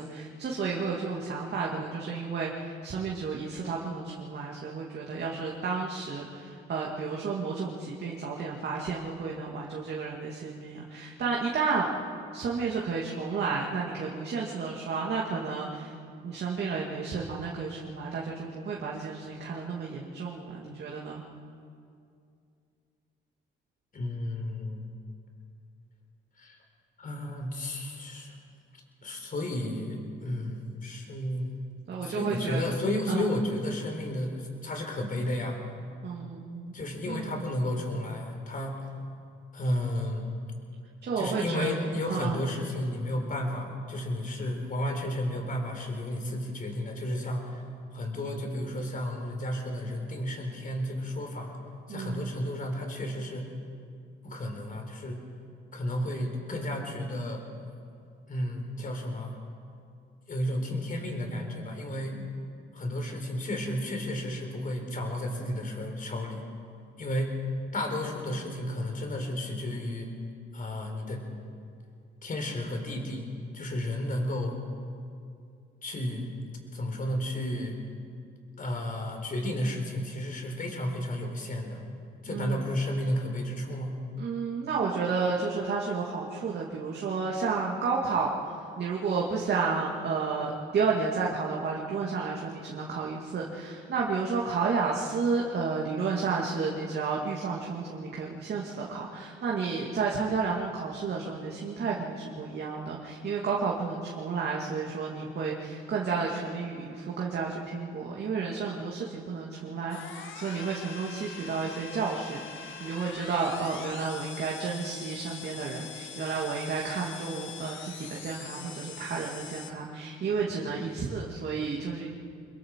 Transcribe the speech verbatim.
之所以会有这种想法，可能就是因为生命只有一次，它不能重来，所以会觉得要是当时，呃，比如说某种疾病早点发现，会不会能挽救这个人的性命啊？但一旦生命是可以重来，那你可以无限次的刷，那可能你生病了也没事，反正可以重来，大家就不会把这件事情看得那么严重了，你觉得呢？嗯，啊，其实所以，嗯，生命，呃，我就所以我觉得，会觉得，所以，所以我觉得生命的它是可悲的呀，嗯，就是因为它不能够重来，它，嗯，就我就是因会觉得，为有很多事嗯情你没有办法，就是你是完完全全没有办法是由你自己决定的，就是像很多，就比如说像人家说的“人定胜天”这个说法，在很多程嗯度上它确实是不可能啊，就是可能会更加觉得，嗯，叫什么？有一种听天命的感觉吧，因为很多事情确实确确实实不会掌握在自己的手手里，因为大多数的事情可能真的是取决于啊、呃你的天时和地利，就是人能够去怎么说呢？去呃决定的事情其实是非常非常有限的，这难道不是生命的可悲之处吗？嗯，那我觉得就是它是有好处的，比如说像高考，你如果不想呃第二年再考的话，理论上来说你只能考一次。那比如说考雅思，呃，理论上是你只要预算充足，你可以无限次的考。那你在参加两种考试的时候，你的心态肯定是不一样的，因为高考不能重来，所以说你会更加的全力以赴，更加的去拼搏。因为人生很多事情不能重来，所以你会从中吸取到一些教训。你就会知道，哦，原来我应该珍惜身边的人，原来我应该看重呃自己的健康或者是他人的健康，因为只能一次，所以就是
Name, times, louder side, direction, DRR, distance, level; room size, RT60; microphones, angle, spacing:
voice 1, 0.0-11.9 12.3-15.9 16.2-21.2 31.9-32.6 33.1-33.3 36.0-36.7 37.1-37.6 41.0-41.7 42.1-42.4 51.9-52.3 62.1-62.3 82.3-82.7 84.2-122.1, right 4 dB, 55° right, -3 dB, 2.5 m, -32 dB
voice 2, 23.9-24.9 26.4-26.6 27.0-28.4 29.0-31.6 32.0-35.6 36.7-38.8 39.5-40.3 41.2-47.7 47.9-51.5 51.9-53.5 54.2-55.2 55.7-57.4 58.3-59.4 60.3-62.2 62.7-66.4 67.0-67.4 67.7-70.1 70.5-71.3 72.2-73.3 73.5-74.6 75.8-76.3 76.7-77.8 78.6-81.8 82.2-84.0, left 1 dB, 45° left, 3 dB, 4.2 m, -32 dB
sound 1, 109.9-119.7, left 7 dB, 75° left, 1.6 m, -43 dB
25.5 x 21.5 x 4.8 m, 2.4 s
cardioid pair, 90°, 20 cm